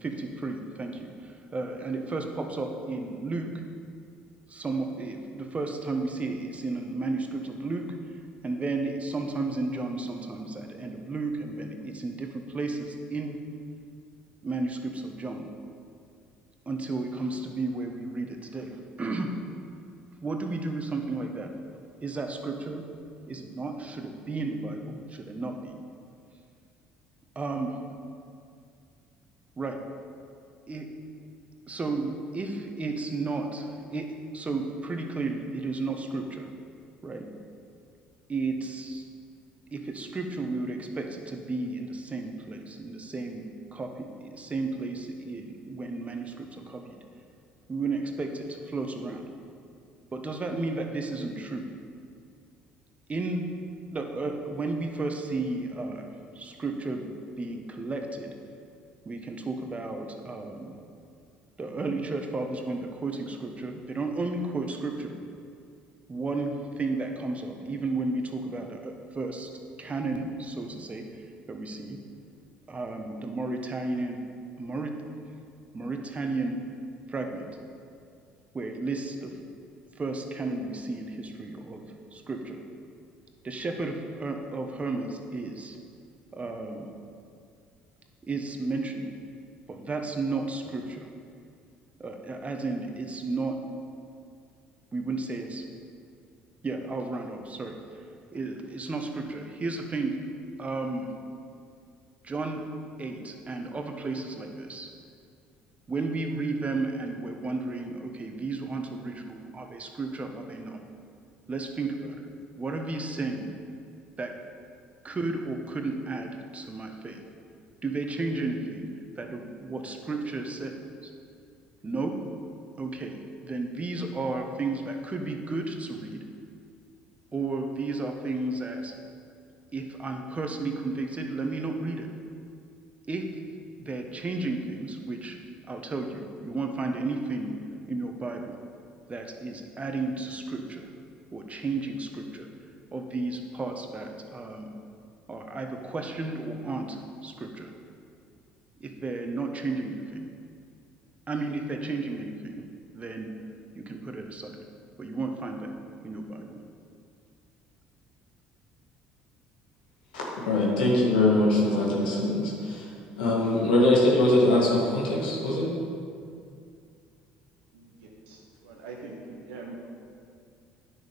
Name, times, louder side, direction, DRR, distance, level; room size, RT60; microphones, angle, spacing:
voice 1, 0.0-3.6 4.5-7.9 8.4-13.4 14.4-15.5 16.7-19.3 20.2-21.5 22.0-22.8 23.3-25.8 27.3-27.8 29.6-29.8 30.7-30.9 31.7-34.1 34.3-36.5 37.0-37.3 38.3-39.1 39.7-47.0 47.7-49.2 50.1-51.7 53.1-53.5 53.9-57.0 57.4-58.3 59.0-60.7 61.6-65.2 66.1-69.5 69.8-71.2 71.5-72.0 72.7-74.2 74.6-74.9 75.7-76.6 77.1-77.5 78.5-79.3 79.9-81.8 82.1-82.6 83.4-85.8 86.3-86.9 88.3-89.1 89.7-91.1 92.0-93.6 94.9-95.6 96.6-97.7 98.3-100.2 100.6-101.1 102.2-102.6 103.0-104.9 105.9-110.8 111.5-112.3 112.6-113.5 114.2-114.3 115.0-117.2 117.8-118.9 119.2-120.7 121.0-121.1 121.8-122.1 122.8-126.2 127.3-128.9 129.7-132.1 133.1-133.3 133.8-135.4 135.7-137.5 137.9-138.6 139.1-140.9 141.3-142.5 142.9-144.7 145.3-147.7 148.8-150.3 151.3-152.6 152.9-153.3 153.8-154.6 155.0-156.6, right 3 dB, 30° right, 4 dB, 1.3 m, -33 dB
voice 2, 160.5-162.9 163.2-165.7, left 1 dB, 90° left, -4 dB, 2.1 m, -22 dB
voice 3, 168.6-169.8, right 3 dB, 85° right, -2 dB, 1.1 m, -42 dB
9.7 x 6.6 x 5.3 m, 2.4 s
hypercardioid pair, 65°, 5 cm